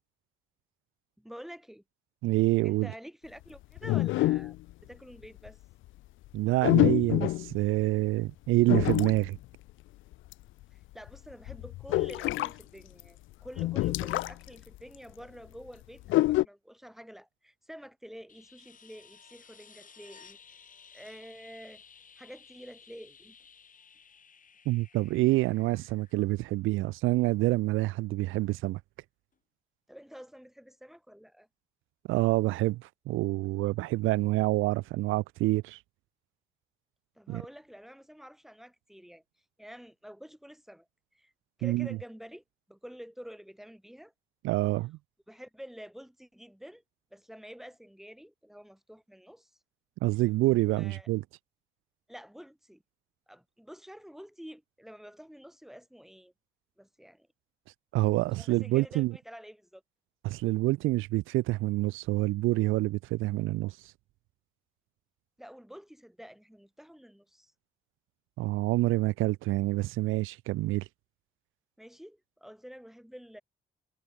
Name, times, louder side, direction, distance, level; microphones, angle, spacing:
voice 1, 1.2-1.8 2.6-4.6 4.8-5.6 10.7-21.8 22.2-23.4 29.9-31.5 37.2-39.2 39.6-40.9 41.1-41.3 41.6-44.1 45.3-46.8 47.1-49.5 50.6-51.1 52.1-52.8 53.3-56.3 56.8-57.3 58.4-59.8 65.4-67.5 71.8-73.4, equal, ahead, 7.4 m, -48 dB
voice 2, 2.2-2.9 6.3-9.4 24.7-28.8 32.1-35.8 37.3-37.4 41.6-41.9 44.4-45.0 50.0-51.2 57.9-59.1 60.2-63.8 68.4-70.9, right 18 dB, 90° right, 0.5 m, -27 dB
sound 1, 3.8-4.7 5.2-5.5 6.6-7.6 8.7-9.4 10.1-10.3 10.6-10.7 11.1-12.5 13.0-13.1 13.5-14.5 14.7-14.8 16.0-16.4, left 17 dB, 80° left, 0.4 m, -26 dB
sound 2, 18.3-27.0 29.3-29.4, left 6 dB, 40° left, 3.3 m, -56 dB
cardioid pair, 90°, 20 cm